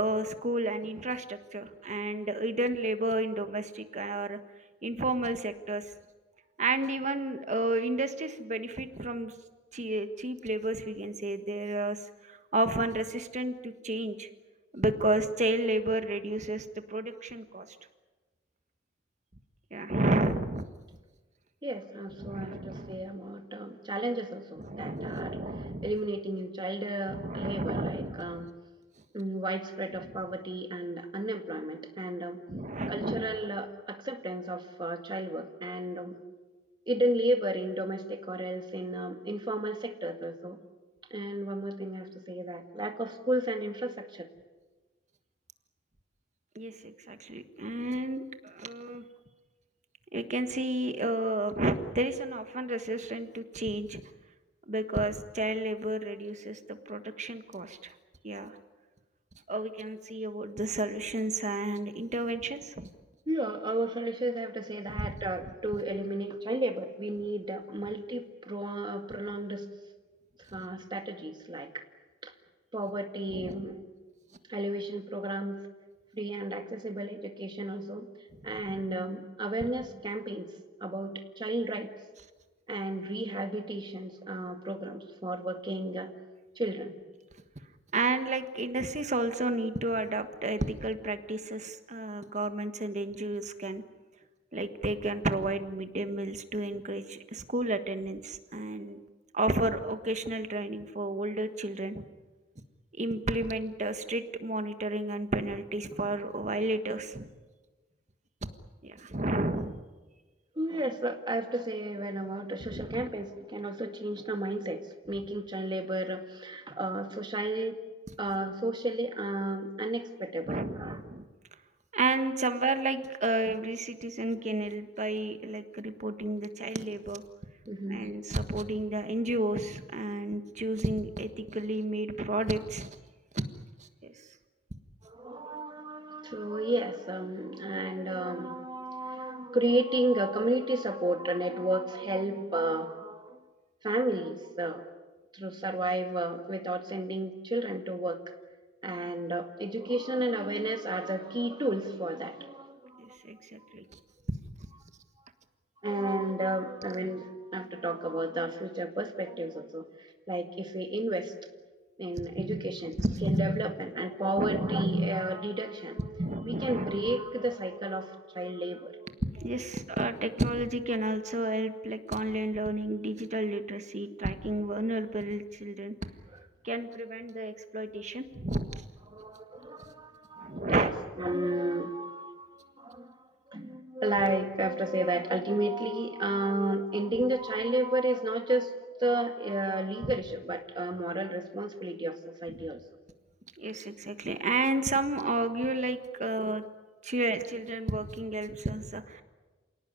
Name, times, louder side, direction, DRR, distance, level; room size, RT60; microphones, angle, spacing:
voice 1, 0.0-4.4 4.8-5.8 6.6-9.3 9.7-12.0 12.3-14.3 14.7-17.7 19.7-20.6 22.2-23.0 24.6-25.9 27.1-28.2 32.5-33.2 46.5-49.0 50.1-54.1 54.7-57.9 58.2-58.6 59.5-62.9 65.0-65.1 73.3-73.5 87.9-93.8 94.5-99.0 99.3-102.0 102.9-107.3 108.8-109.8 112.6-113.0 120.5-121.3 121.9-127.2 127.9-132.9 133.3-133.4 134.0-134.1 153.0-153.8 164.4-164.7 166.2-167.0 169.3-175.9 176.6-178.8 180.4-180.9 190.0-190.1 192.5-192.6 193.6-196.6 197.0-199.2, right 2 dB, 40° right, 9 dB, 1.5 m, -32 dB
voice 2, 21.6-28.5 29.1-32.4 32.9-36.2 36.9-40.6 41.1-44.3 63.3-69.7 70.4-71.8 72.2-72.3 72.7-73.8 74.5-75.6 76.1-78.1 78.4-80.5 80.8-81.9 82.7-86.1 86.6-87.1 105.9-106.0 110.6-117.8 118.2-121.0 127.7-128.0 135.0-143.4 143.8-144.9 145.3-148.2 148.8-153.2 155.8-161.3 162.0-169.1 179.1-180.9 181.2-183.1 183.5-192.8, right 1 dB, 25° right, 6 dB, 2.0 m, -32 dB
27.5 x 18.0 x 9.6 m, 1.2 s
head